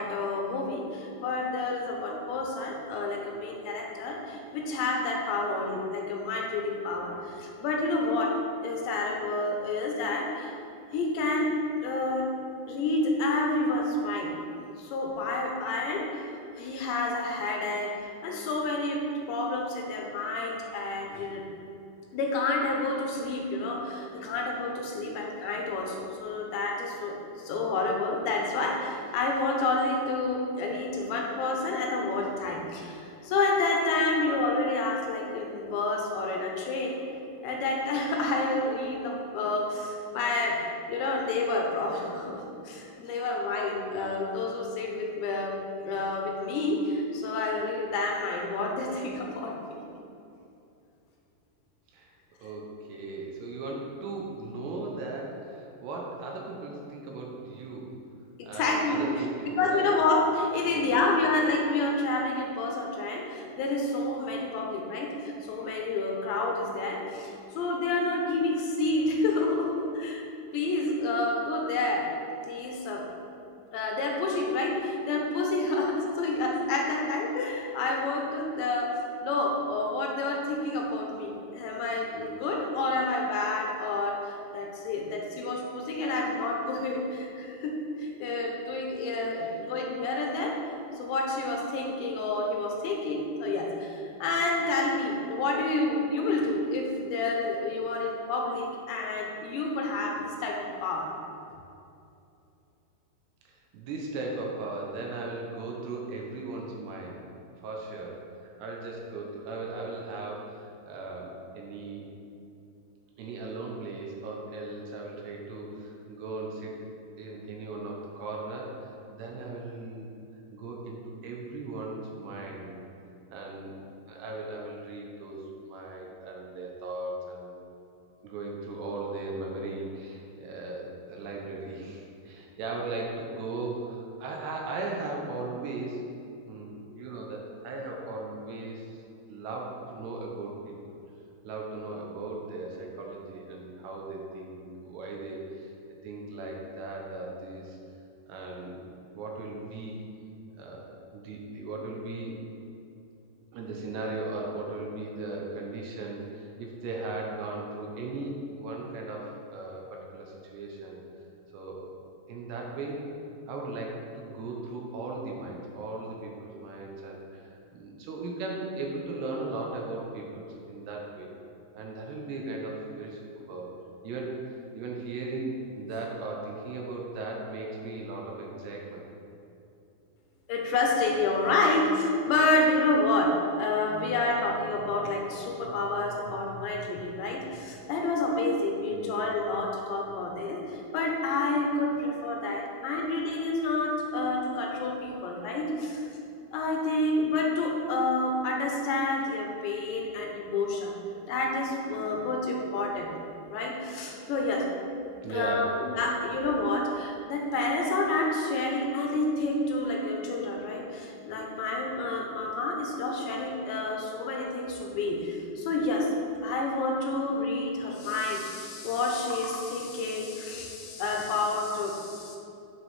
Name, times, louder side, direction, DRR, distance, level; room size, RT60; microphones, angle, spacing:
voice 1, 0.0-8.4 8.6-10.5 10.9-11.5 11.8-12.3 12.7-14.3 14.8-16.3 16.6-21.5 22.1-27.2 27.4-37.0 37.4-49.8 58.4-70.2 70.5-72.1 72.5-73.1 73.7-90.6 91.0-101.1 180.5-196.1 196.5-200.9 201.3-203.1 203.5-204.7 205.3-216.1 216.4-222.4, left 2 dB, 80° left, 0 dB, 3.1 m, -29 dB
voice 2, 52.4-57.9 58.4-59.9 60.6-61.0 89.4-89.5 103.5-107.3 107.6-112.1 113.2-116.8 117.2-120.1 120.5-122.8 123.3-123.8 124.1-127.6 128.2-136.0 136.5-139.0 139.3-140.8 141.4-145.7 146.0-147.8 148.3-148.9 149.1-150.1 150.6-152.4 153.5-161.0 161.5-161.9 162.3-163.0 163.5-171.3 171.7-173.2 173.5-173.7 174.0-179.0 188.9-189.2 205.2-205.7, right 2 dB, 80° right, -1 dB, 2.9 m, -37 dB
8.9 x 7.4 x 3.5 m, 2.7 s
omnidirectional pair, 5.2 m